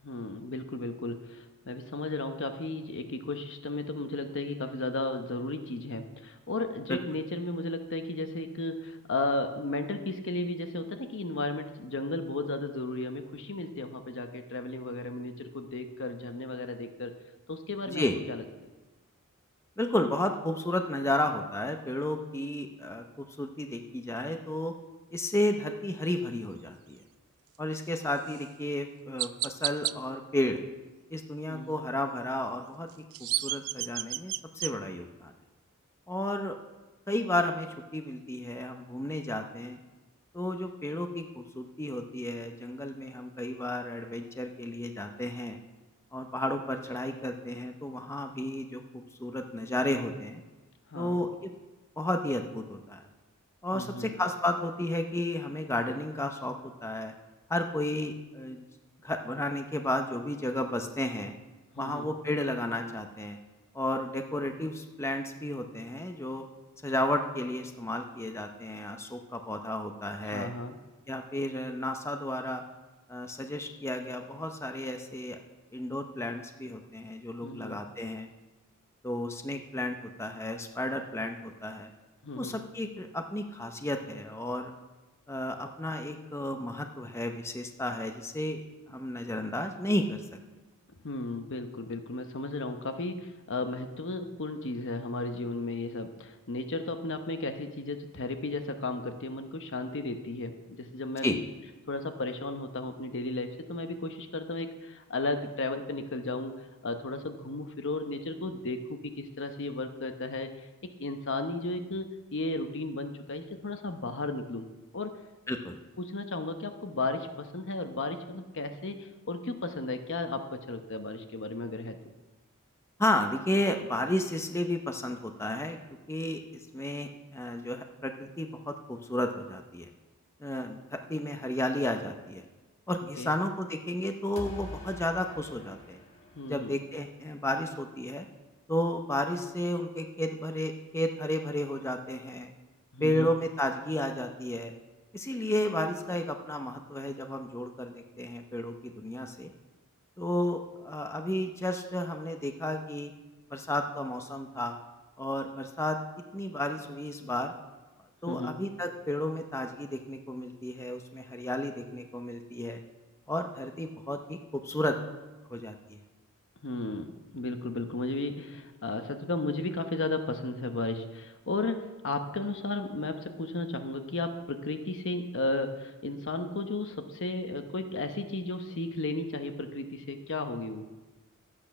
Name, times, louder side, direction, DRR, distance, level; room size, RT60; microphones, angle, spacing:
voice 1, 0.0-17.1 17.5-18.4 31.5-31.7 50.9-51.2 53.7-54.1 61.8-62.1 70.2-70.8 77.4-77.8 82.2-82.6 91.0-101.4 101.9-110.5 111.0-114.7 114.9-115.1 116.0-122.0 133.2-133.3 136.4-136.8 142.9-143.3 158.3-158.6 166.6-180.8, left 2 dB, 60° left, 7 dB, 0.9 m, -34 dB
voice 2, 19.8-24.7 25.1-27.0 27.6-30.6 31.1-35.3 36.1-36.6 37.1-39.8 40.3-45.6 46.1-50.4 50.9-51.5 52.0-53.0 53.6-57.1 57.5-58.6 59.0-61.3 61.8-63.4 63.7-66.4 66.8-70.5 71.1-72.6 73.1-75.4 75.7-78.3 79.0-81.9 82.4-84.7 85.3-90.2 101.2-101.4 115.5-115.8 123.0-125.8 126.1-129.9 130.4-132.4 132.9-136.0 136.5-138.3 138.7-142.5 143.0-144.7 145.1-149.5 150.2-153.1 153.5-154.8 155.2-156.0 156.3-157.5 158.2-162.8 163.3-165.0 165.5-166.0, left 1 dB, 15° left, 5 dB, 0.7 m, -32 dB
Chirp tweet, 28.3-28.4 29.2-29.9 32.9-34.7, right 17 dB, 85° right, 0.4 m, -31 dB
sound 1, 134.4-137.3, left 1 dB, 30° left, 1.7 m, -45 dB
12.5 x 8.8 x 5.9 m, 1.2 s
head